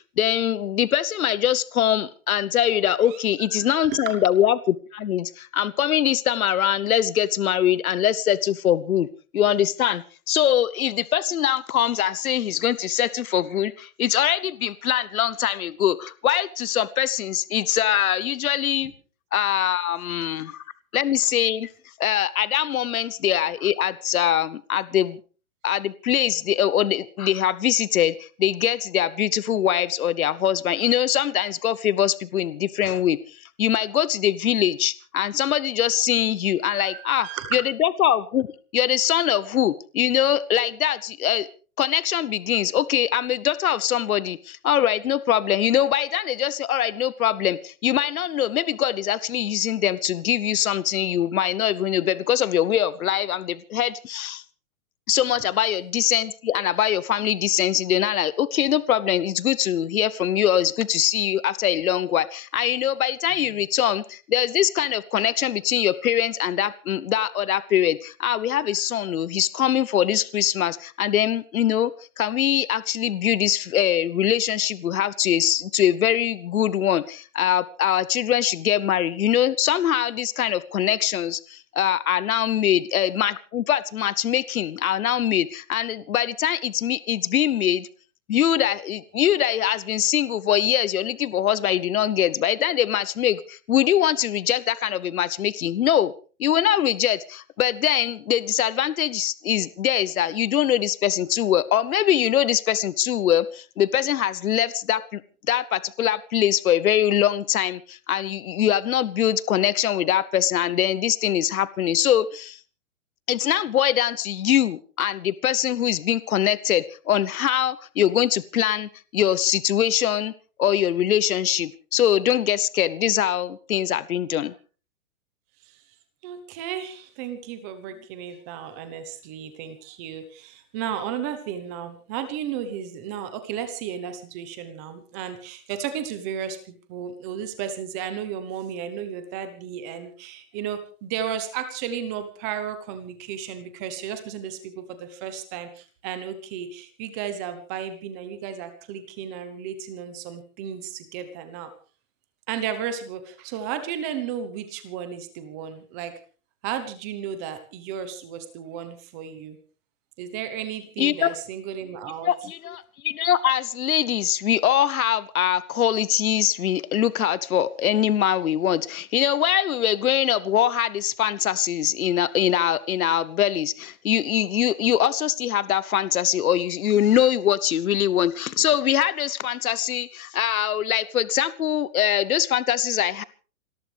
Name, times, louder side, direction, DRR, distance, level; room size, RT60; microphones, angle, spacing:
voice 1, 0.0-9.1 9.3-18.9 19.3-20.6 20.9-21.7 22.0-25.2 25.6-38.5 38.7-41.5 41.8-54.4 55.1-87.9 88.3-96.1 96.4-105.2 105.5-112.6 113.3-120.3 120.6-124.5 161.0-161.3 162.2-183.2, left 11 dB, 85° left, 18 dB, 1.0 m, -22 dB
voice 2, 3.6-4.1 36.7-37.6 126.2-151.7 152.5-156.1 156.6-159.6 160.2-162.3, right 9 dB, 10° right, 11 dB, 0.9 m, -33 dB
28.0 x 14.0 x 3.4 m, 0.38 s
hypercardioid pair, 180°, 41 cm